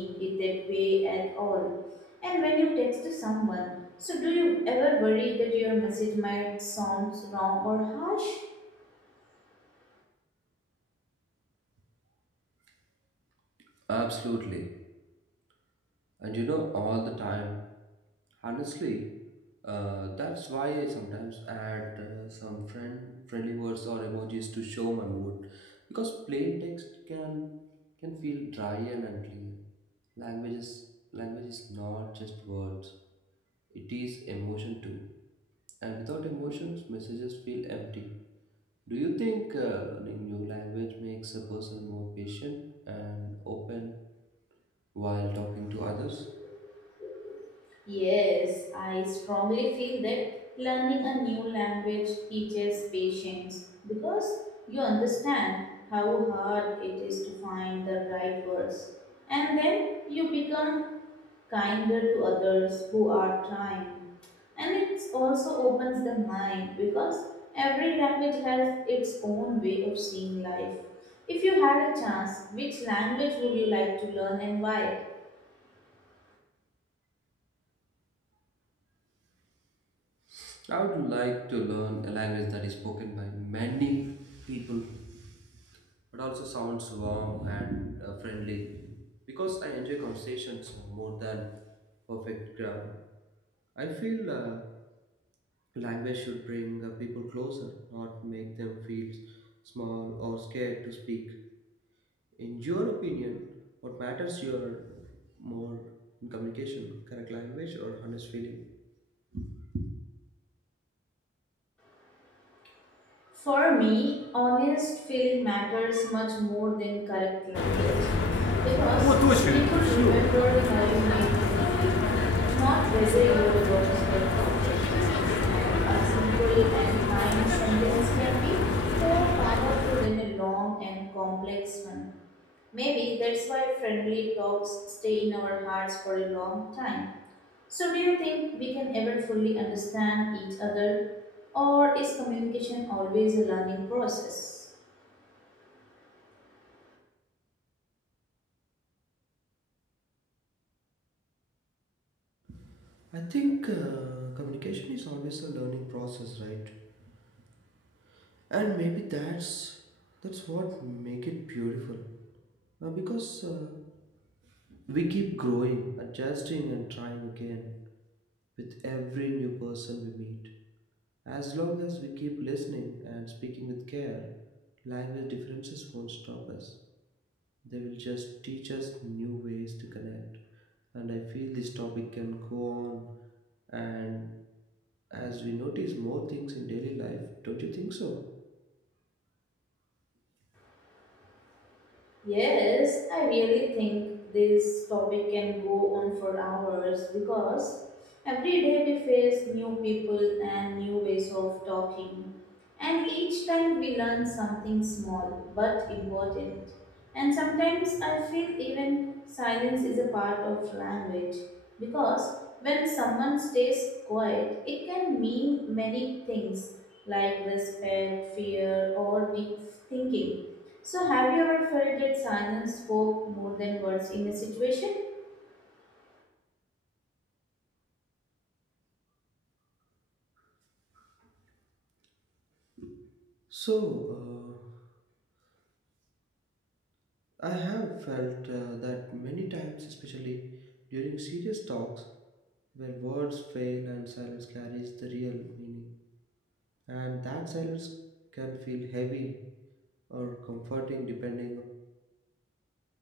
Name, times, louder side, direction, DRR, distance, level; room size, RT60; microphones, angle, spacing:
voice 1, 0.0-1.7 2.2-3.7 4.0-8.4 47.0-47.3 47.9-50.2 50.6-53.6 53.8-54.3 54.7-55.6 55.9-58.8 59.3-60.8 61.5-64.0 64.6-67.2 67.5-70.7 71.3-75.0 113.4-118.1 118.6-119.1 119.5-122.1 122.5-124.7 125.4-128.6 129.0-132.1 132.7-137.1 137.7-141.0 141.5-144.7 192.2-197.7 198.2-202.3 202.8-206.6 207.1-209.0 209.4-211.4 211.8-212.3 212.6-216.7 217.1-219.5 219.9-220.3 220.8-224.9, left 1 dB, 5° left, -9 dB, 1.2 m, -28 dB
voice 2, 13.9-14.7 16.2-17.6 18.4-19.1 19.6-27.5 28.0-29.6 30.2-30.8 31.1-32.9 33.7-35.0 35.8-38.1 38.9-42.6 42.9-43.9 45.0-46.3 80.3-85.4 85.7-85.8 86.1-89.0 89.3-91.4 92.1-93.0 93.8-94.6 95.8-99.4 99.7-101.3 102.4-103.4 103.8-105.0 105.4-105.8 106.2-108.6 109.3-109.5 109.7-109.8 153.1-156.6 158.1-158.2 158.5-159.8 160.2-162.0 162.8-163.8 164.7-167.7 168.6-170.4 171.3-174.2 174.8-176.7 177.6-180.2 180.9-183.0 183.7-184.3 185.1-188.2 231.0-231.1 232.8-232.9 233.5-234.6 237.4-240.4 240.9-242.0 242.7-245.9 246.9-247.9 248.3-249.3 250.1-251.6, right 2 dB, 75° right, 3 dB, 0.4 m, -35 dB
sound 1, 117.5-130.1, left 3 dB, 65° left, 0.3 m, -26 dB
3.9 x 2.4 x 3.6 m, 1.1 s
head